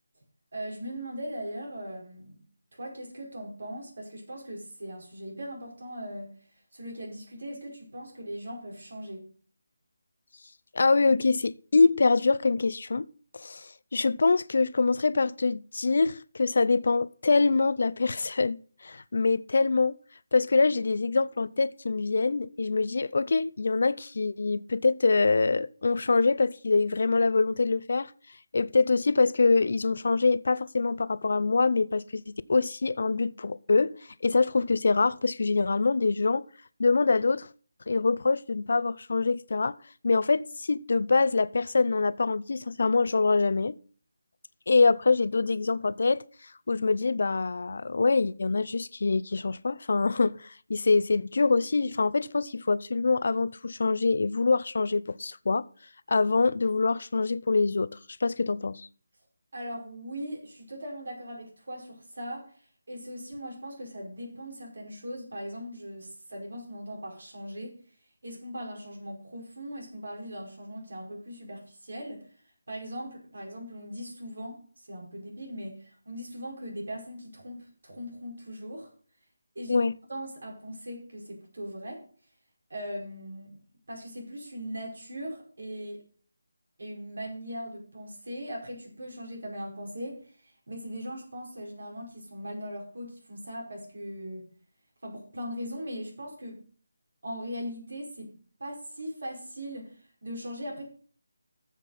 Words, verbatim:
Euh, je me demandais d'ailleurs, euh, toi, qu'est-ce que t'en penses? Parce que je pense que c'est un sujet hyper important euh, sur lequel discuter. Est-ce que tu penses que les gens peuvent changer? Ah oui, ok, c'est hyper dur comme question. Je pense que je commencerai par te dire que ça dépend tellement de la personne, mais tellement. Parce que là, j'ai des exemples en tête qui me viennent et je me dis, ok, il y en a qui peut-être euh, ont changé parce qu'ils avaient vraiment la volonté de le faire et peut-être aussi parce qu'ils ont changé, pas forcément par rapport à moi, mais parce que c'était aussi un but pour eux. Et ça, je trouve que c'est rare parce que généralement, des gens demandent à d'autres et reprochent de ne pas avoir changé, et cetera. Mais en fait, si de base la personne n'en a pas envie, sincèrement, elle ne changera jamais. Et après, j'ai d'autres exemples en tête où je me dis, bah ouais, il y en a juste qui qui changent pas. Enfin, et c'est c'est dur aussi. Enfin, en fait, je pense qu'il faut absolument avant tout changer et vouloir changer pour soi avant de vouloir changer pour les autres. Je sais pas ce que tu en penses. Alors oui, je suis totalement d'accord avec toi sur ça. Et c'est aussi, moi, je pense que ça dépend de certaines choses. Par exemple, je- ça dépend ce qu'on entend par changer. Est-ce qu'on parle d'un changement profond? Est-ce qu'on parle juste d'un changement qui est un peu plus superficiel? Par exemple, par exemple, on dit souvent, c'est un peu débile, mais on dit souvent que des personnes qui trompent tromperont toujours. Et j'ai Ouais. tendance à penser que c'est plutôt vrai. Euh, Parce que c'est plus une nature et et une manière de penser. Après, tu peux changer ta manière de penser, mais c'est des gens, je pense, euh, généralement, qui sont mal dans leur peau, qui font ça parce que, enfin, pour plein de raisons, mais je pense que en réalité, c'est pas si facile de changer. Après,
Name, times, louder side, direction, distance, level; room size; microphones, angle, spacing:
voice 1, 0.5-2.4 2.7-6.3 6.7-9.2 59.5-62.5 62.9-67.8 68.2-72.2 72.7-74.6 74.9-78.9 79.6-79.8 80.1-82.0 82.7-83.6 83.9-86.0 86.8-94.5 95.0-96.6 97.2-98.3 98.6-100.0 100.2-100.8, equal, 65° right, 5.4 m, -39 dB
voice 2, 10.7-13.1 13.3-20.0 20.3-28.1 28.5-34.0 34.2-36.5 36.8-37.5 37.9-39.8 40.0-43.8 44.7-46.2 46.7-55.7 56.1-58.9 79.7-79.9, left 4 dB, 50° left, 0.5 m, -25 dB
13.5 x 7.4 x 4.2 m
figure-of-eight pair, 175°, 0 cm